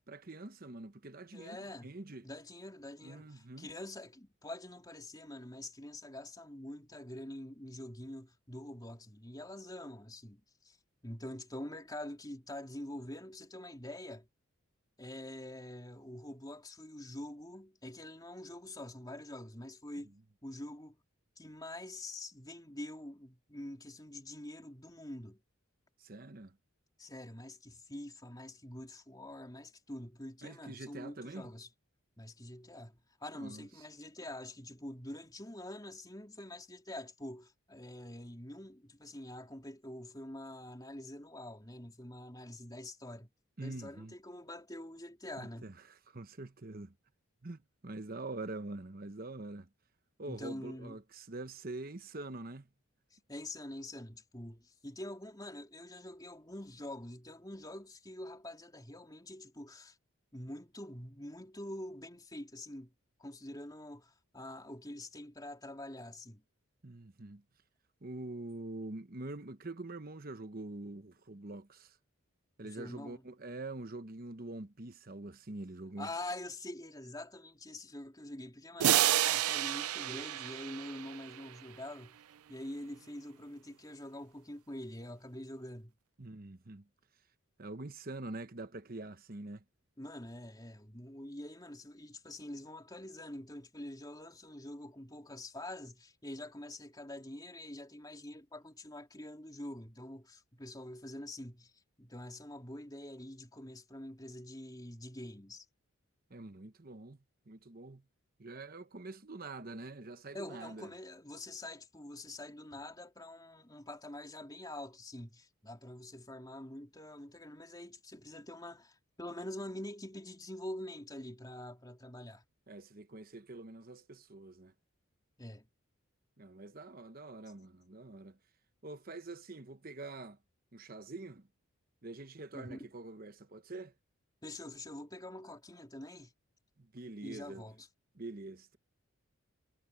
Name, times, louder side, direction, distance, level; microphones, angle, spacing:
voice 1, 0.1-2.2 3.0-3.7 26.0-26.6 30.4-31.5 33.4-33.6 43.6-44.1 45.4-46.9 47.4-49.7 50.2-52.7 66.8-67.4 68.0-72.0 72.6-76.1 86.2-86.9 87.6-89.6 106.3-107.2 107.5-108.0 108.4-110.9 122.7-124.7 126.4-128.4 128.8-130.4 130.7-131.5 132.0-133.9 136.8-137.7 138.1-138.8, right 2 dB, 40° right, 1.0 m, -45 dB
voice 2, 1.3-1.9 2.2-10.8 11.0-14.3 15.0-20.1 20.4-21.0 21.4-25.4 27.0-31.7 32.2-43.3 43.6-45.6 50.2-51.0 53.1-60.0 60.3-62.9 63.2-66.4 72.6-73.2 76.0-82.2 82.5-85.9 90.0-101.7 102.0-105.6 110.3-122.4 125.4-125.7 132.5-132.9 134.4-136.3 137.2-137.9, left 1 dB, 15° left, 3.4 m, -46 dB
sound 1, 78.8-81.5, right 13 dB, 85° right, 0.4 m, -30 dB
head